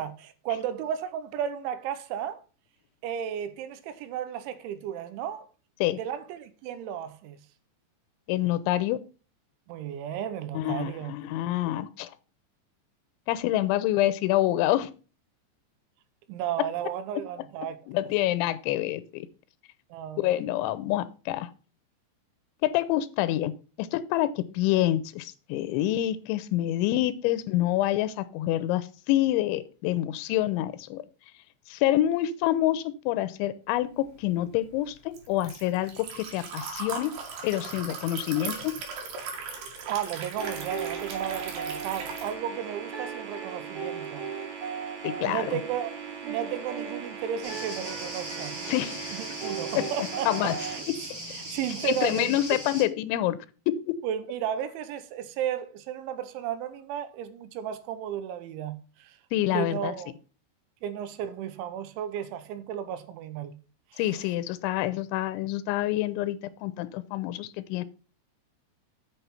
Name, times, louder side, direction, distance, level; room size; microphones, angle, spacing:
voice 1, 0.0-2.4 3.0-5.5 6.0-7.4 9.7-11.1 16.3-17.8 19.9-20.2 39.9-44.3 45.2-45.9 46.2-48.6 49.1-51.1 51.4-52.6 54.0-59.2 59.5-60.1 60.8-63.6 63.9-64.0, right 9 dB, 90° right, 3.3 m, -34 dB
voice 2, 8.3-9.0 10.5-12.1 13.3-14.9 16.6-16.7 17.9-19.3 20.2-21.5 22.6-23.5 23.8-31.1 31.7-37.2 37.4-38.8 45.0-45.6 48.7-49.2 49.7-49.9 50.3-50.6 50.9-51.0 51.8-53.4 53.7-54.0 59.3-59.9 64.0-67.8, left 14 dB, 90° left, 3.1 m, -27 dB
Liquid, 34.1-42.3, right 5 dB, 65° right, 3.8 m, -39 dB
sound 1, 40.4-50.8, right 6 dB, 45° right, 3.2 m, -37 dB
sound 2, 47.4-52.8, right 1 dB, 20° right, 1.7 m, -39 dB
8.1 x 5.9 x 5.7 m
omnidirectional pair, 5.2 m